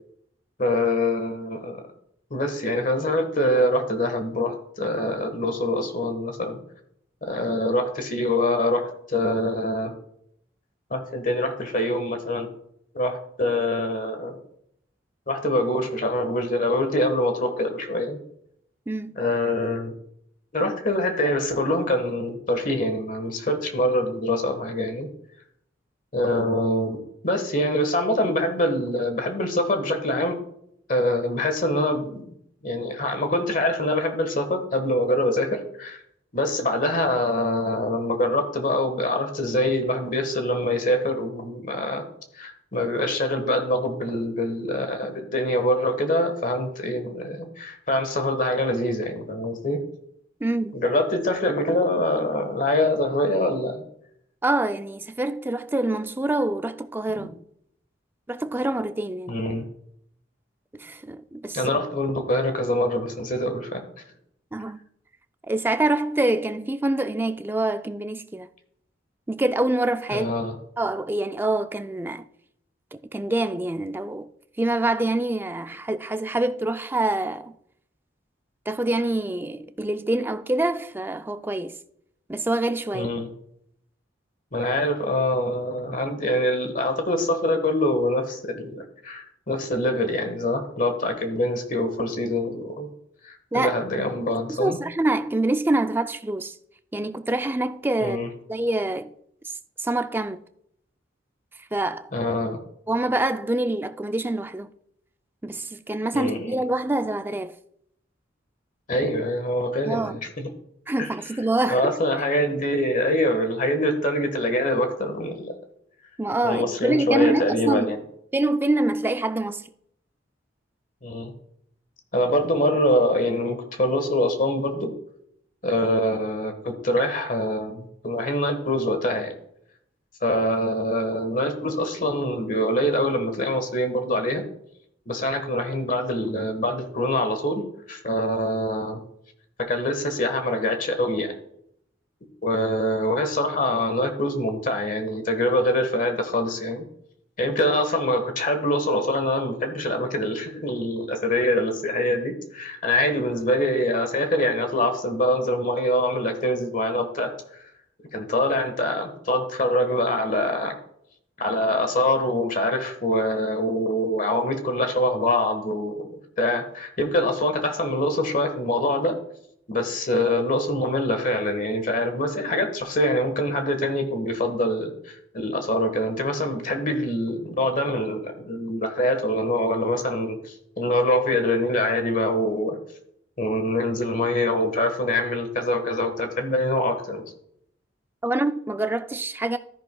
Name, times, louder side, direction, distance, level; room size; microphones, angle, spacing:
voice 1, 0.6-1.8 2.3-6.6 7.2-9.9 10.9-12.5 12.9-14.4 15.3-18.2 19.1-19.9 20.5-25.1 26.1-30.4 30.9-32.2 32.6-36.0 36.3-42.0 42.4-49.8 50.7-53.8 57.2-57.3 59.3-59.6 61.5-63.8 70.1-70.6 82.9-83.3 84.5-92.9 93.2-94.8 98.0-98.3 102.1-102.6 106.1-106.6 108.9-110.5 111.0-111.1 111.7-115.5 116.4-118.0 121.0-121.3 122.1-124.9 125.6-129.3 130.2-134.4 135.1-139.0 139.6-141.3 142.4-146.8 147.4-157.6 158.1-160.8 161.4-169.2 169.7-174.9 175.3-182.8 183.4-187.3, left 1 dB, 45° left, 1.4 m, -24 dB
voice 2, 18.9-19.2 50.4-50.8 54.4-57.3 58.3-59.4 60.8-61.8 64.5-64.8 65.5-68.5 69.3-70.3 70.8-72.2 73.1-74.3 74.6-77.5 78.7-81.8 82.3-83.1 93.5-94.1 94.5-96.5 96.9-98.2 98.5-99.1 99.8-100.4 101.7-102.1 102.9-104.7 105.4-107.6 109.9-110.1 110.9-111.9 116.2-118.0 118.3-119.7 188.2-189.6, right 2 dB, 10° right, 0.3 m, -25 dB
13.0 x 10.0 x 2.3 m
head